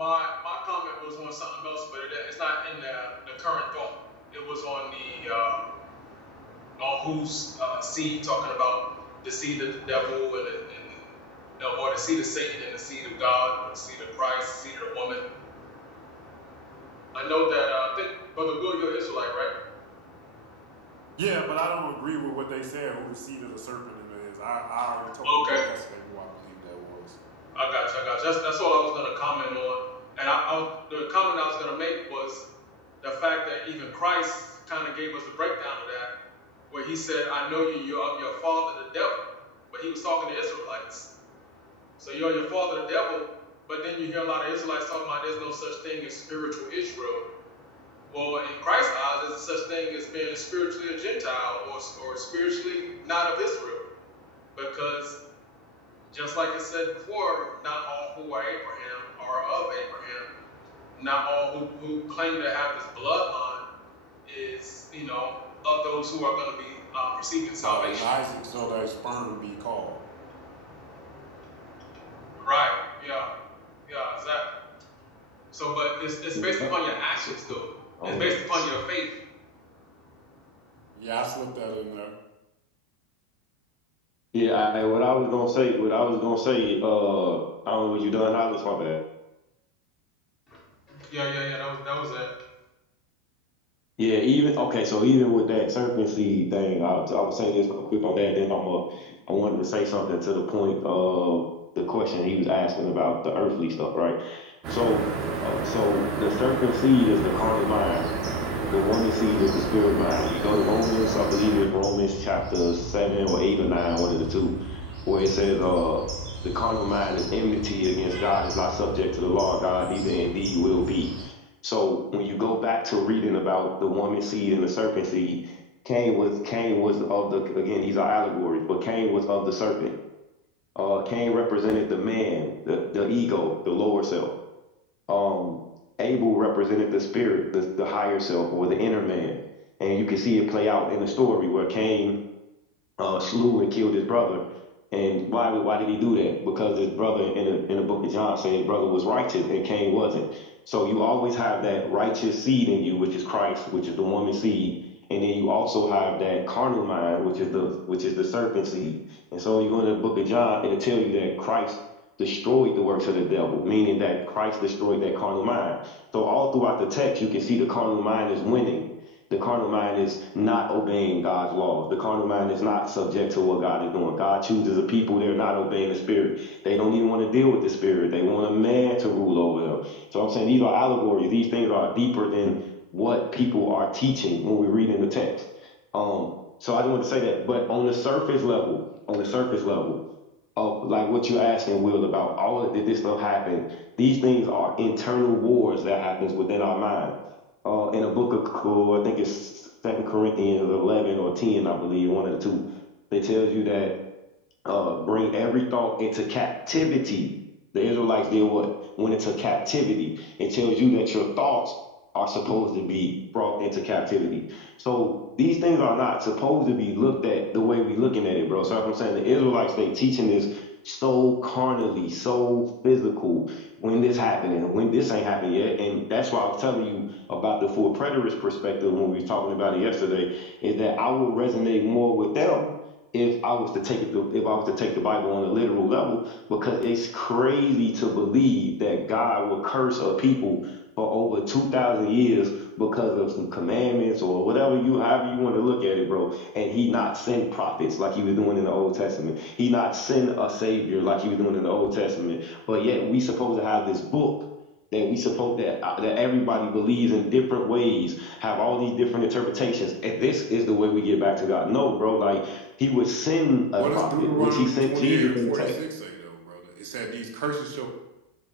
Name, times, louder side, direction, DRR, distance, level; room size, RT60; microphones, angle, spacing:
voice 1, 0.0-21.2 23.4-24.5 24.8-24.9 25.2-36.1 36.5-39.1 39.7-43.2 43.7-68.1 69.1-79.2 90.5-90.6 90.9-92.3, left 2 dB, 15° left, -4 dB, 1.1 m, -30 dB
voice 2, 21.2-27.2 67.6-70.0 81.0-82.1 263.8-267.9, right 5 dB, 75° right, 4 dB, 0.6 m, -31 dB
voice 3, 76.3-76.7 77.2-77.3 78.0-78.3 84.3-89.0 94.0-101.4 101.8-105.1 105.4-108.1 108.7-116.0 116.4-121.3 121.6-125.6 125.8-129.9 130.8-134.3 135.1-135.6 136.0-139.4 139.8-142.2 143.0-144.4 144.9-154.7 155.1-159.0 159.3-161.8 162.2-168.8 169.3-182.5 182.9-186.3 186.6-189.9 190.6-197.1 197.6-202.8 203.1-203.9 204.6-207.3 207.7-208.7 209.0-211.6 212.1-232.7 233.1-254.3 254.9-265.7, left 3 dB, 35° left, 2 dB, 0.6 m, -24 dB
sound 1, 104.6-111.7, right 4 dB, 35° right, 0.6 m, -29 dB
sound 2, 107.0-121.2, right 3 dB, 60° right, 1.2 m, -36 dB
4.4 x 3.3 x 2.4 m, 0.94 s
supercardioid pair, 150°, 0 cm